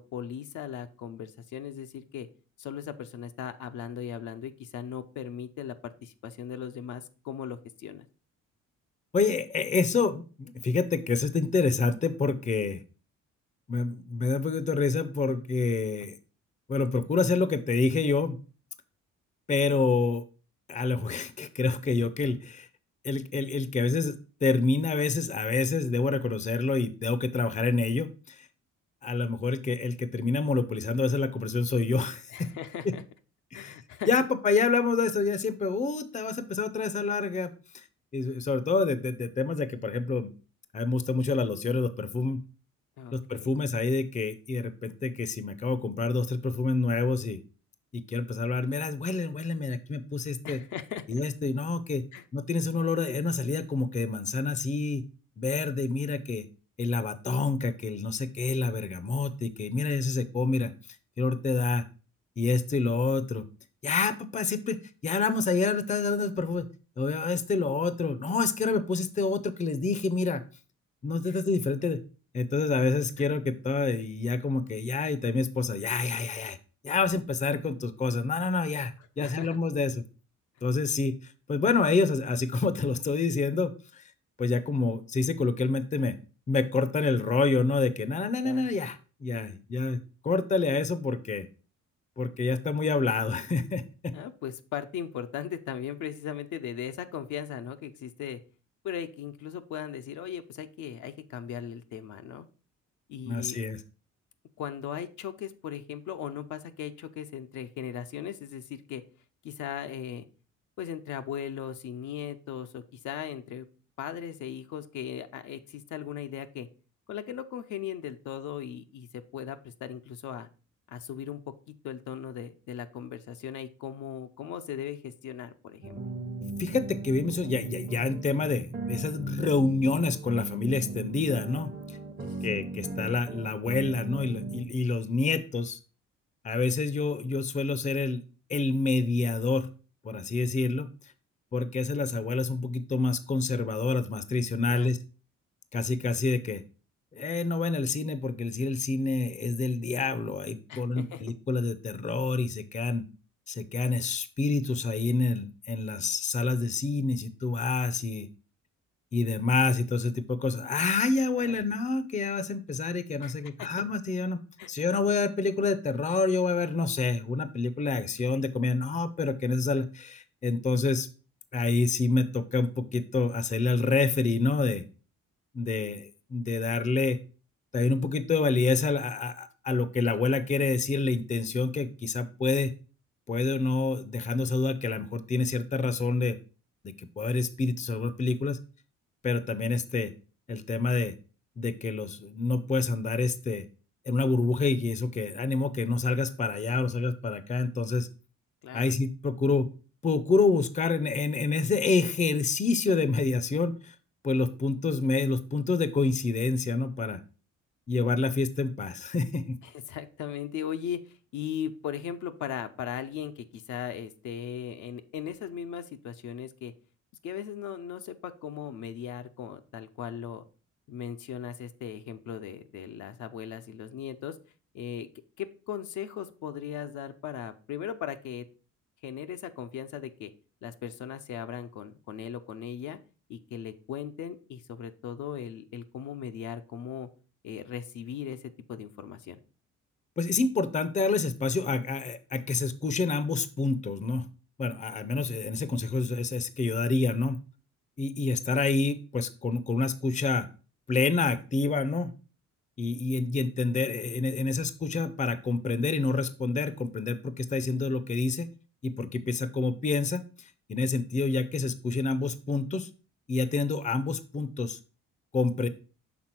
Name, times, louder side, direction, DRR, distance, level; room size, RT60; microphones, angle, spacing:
voice 1, 0.0-2.3 2.6-8.1 32.3-33.0 33.5-34.1 43.0-43.5 50.4-51.0 52.1-52.2 71.3-71.4 73.2-73.3 79.2-79.6 88.4-88.7 94.1-98.4 98.8-102.4 103.1-103.6 104.6-109.0 109.4-110.3 110.8-113.7 114.0-116.7 117.1-120.5 120.9-121.4 121.7-126.0 132.2-132.5 144.7-144.9 150.7-151.2 161.4-161.6 163.2-163.3 163.6-163.7 164.6-164.7 198.6-198.9 209.6-216.7 217.2-220.4 220.9-224.4 224.7-225.1 225.4-228.4 229.0-230.3 230.6-233.0 233.3-237.1 237.4-239.4, left 9 dB, 75° left, 8 dB, 0.6 m, -38 dB
voice 2, 9.1-12.8 13.7-16.2 16.7-18.4 19.5-20.2 20.7-22.7 23.0-28.5 29.0-32.5 32.8-32.9 33.5-33.7 34.1-37.8 38.1-40.3 40.7-42.4 43.1-47.4 47.9-50.6 51.1-52.0 52.3-55.0 55.4-56.5 56.8-60.7 61.2-61.8 62.4-63.5 63.8-66.7 67.0-70.4 71.0-72.0 72.3-76.6 76.8-80.0 80.6-84.0 84.4-86.2 86.5-90.0 90.2-91.5 92.2-94.1 103.3-103.8 126.6-132.0 132.4-135.8 136.4-138.2 138.5-139.7 140.0-140.9 141.5-145.0 145.7-146.6 147.1-153.1 153.5-158.3 159.1-164.4 164.7-171.1 171.5-174.8 175.5-177.2 177.7-182.7 183.3-186.4 187.0-188.6 189.2-190.1 190.5-191.2 191.6-193.7 194.1-198.1 198.7-199.7 200.0-203.9 204.2-207.2 207.9-209.6 240.2-244.3 244.6-247.4 248.0-250.5 250.9-252.1 252.8-258.5 258.8-260.2 260.7-262.9 263.3-264.8 265.3-265.7, left 4 dB, 25° left, 13 dB, 0.5 m, -28 dB
sound 1, 125.8-134.6, right 3 dB, 30° right, 0.8 m, -37 dB
6.0 x 3.6 x 4.4 m, 0.36 s
cardioid pair, 90°, 30 cm